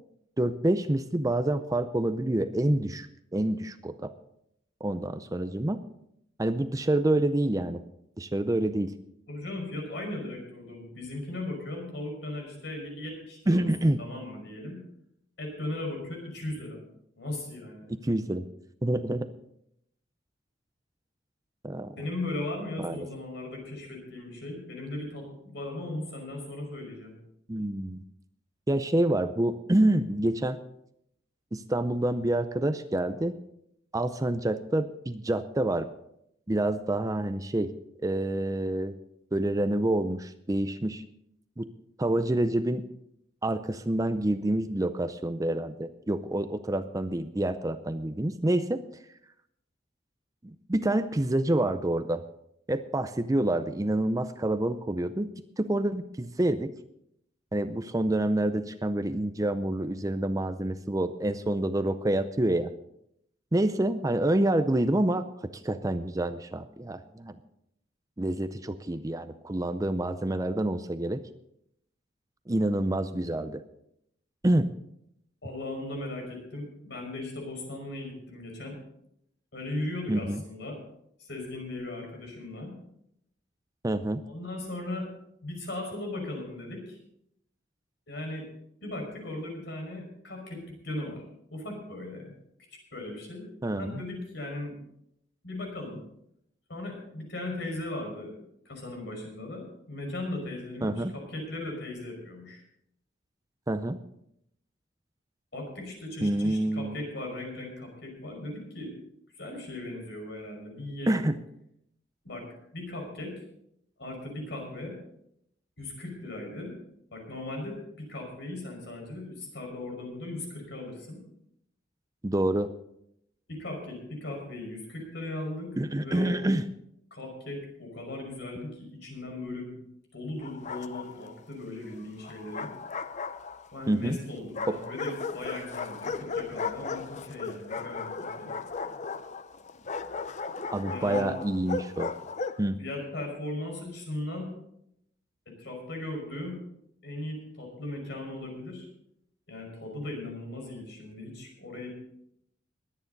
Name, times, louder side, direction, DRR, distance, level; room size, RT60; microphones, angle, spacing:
voice 1, 0.4-3.1 3.3-4.1 4.8-5.8 6.4-7.8 8.2-8.9 13.5-14.0 18.0-18.4 18.8-19.3 21.6-21.9 22.8-23.0 27.5-28.0 28.7-30.6 31.5-33.3 33.9-35.9 36.5-37.7 38.0-38.9 39.3-41.0 41.6-41.7 42.0-42.8 43.4-48.8 50.4-52.2 52.7-55.3 55.6-56.7 57.5-62.7 63.5-67.4 68.2-71.2 72.5-73.6 74.4-74.7 80.1-80.4 83.8-84.2 93.6-94.0 100.8-101.1 103.7-104.0 106.2-107.0 111.1-111.4 122.2-122.7 125.8-126.7 133.9-134.2 134.7-134.8 140.7-142.1 142.6-142.8, right 1 dB, 20° right, 11 dB, 0.5 m, -27 dB
voice 2, 9.3-14.8 15.4-16.9 17.2-18.0 22.0-27.2 75.4-78.8 79.5-80.8 81.2-82.7 84.3-85.1 85.4-87.0 88.1-88.5 88.8-91.2 91.5-92.3 92.9-93.5 93.8-94.8 95.4-96.0 96.7-98.4 98.7-102.6 105.5-108.9 109.3-111.2 112.2-112.5 112.7-113.4 114.0-115.0 115.8-116.7 117.1-121.2 123.5-125.7 126.0-126.4 127.1-129.8 130.1-132.7 133.7-138.5 140.9-141.3 142.8-144.5 145.5-146.6 147.0-148.9 149.5-151.9, left 1 dB, 60° left, 2 dB, 5.6 m, -38 dB
Bark, 130.4-131.3 132.2-133.8 134.5-142.7, left 4 dB, 40° left, 0.6 m, -36 dB
21.5 x 9.5 x 4.0 m, 0.75 s
head